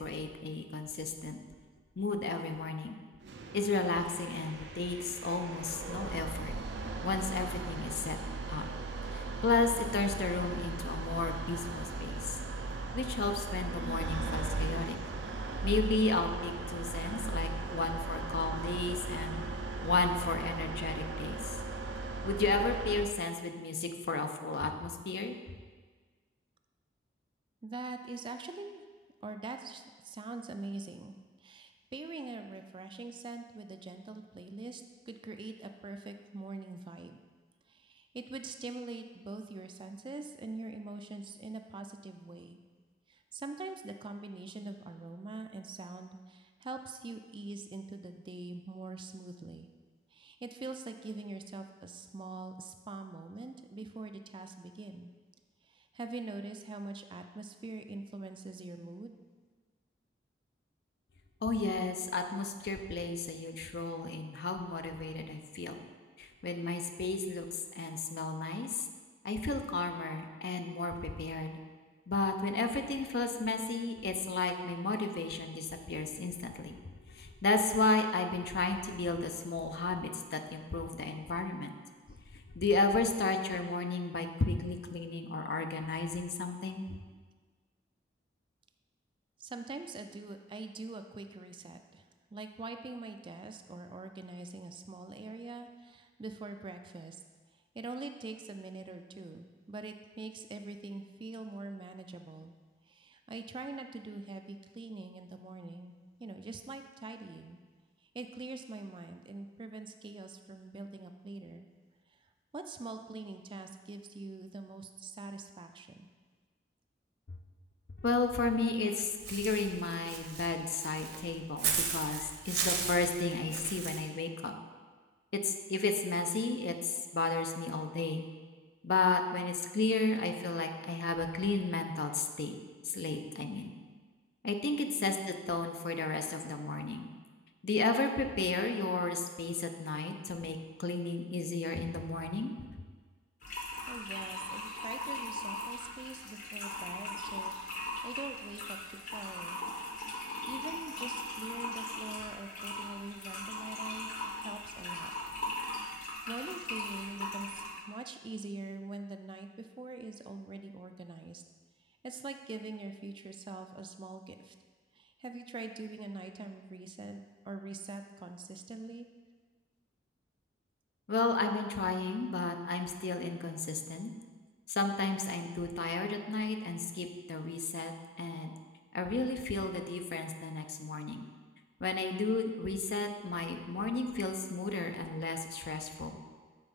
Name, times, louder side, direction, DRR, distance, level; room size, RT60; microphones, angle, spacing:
voice 1, 0.0-1.4 2.0-3.0 3.5-6.5 7.0-8.2 8.5-8.7 9.1-12.4 12.9-15.0 15.6-19.4 19.8-21.4 22.2-25.3 61.4-65.9 66.2-67.5 67.7-68.8 69.2-71.6 72.1-76.8 77.1-81.7 82.3-87.0 118.0-124.5 125.3-128.3 128.8-132.6 132.8-133.7 134.4-137.1 137.6-142.7 171.1-174.1 174.7-178.5 178.9-181.2 181.8-186.2, left 3 dB, 65° left, 7 dB, 0.5 m, -33 dB
sound 1, 3.2-23.0, right 3 dB, 85° right, 0.5 m, -38 dB
voice 2, 27.6-28.8 29.2-37.2 37.7-42.6 43.1-49.7 50.1-55.1 55.6-59.2 89.4-97.2 97.7-102.5 102.9-105.9 106.2-107.6 108.1-111.7 112.1-112.2 112.5-116.1 134.7-135.1 143.9-149.6 150.2-155.1 155.7-161.4 161.9-164.5 164.9-169.1, right 3 dB, 30° right, 8 dB, 0.3 m, -44 dB
Walk footsteps / Bird, 119.2-124.0, right 6 dB, 65° right, 0.8 m, -35 dB
sound 2, 143.4-157.8, left 1 dB, 45° left, 1.0 m, -39 dB
6.9 x 4.0 x 5.3 m, 1.4 s
head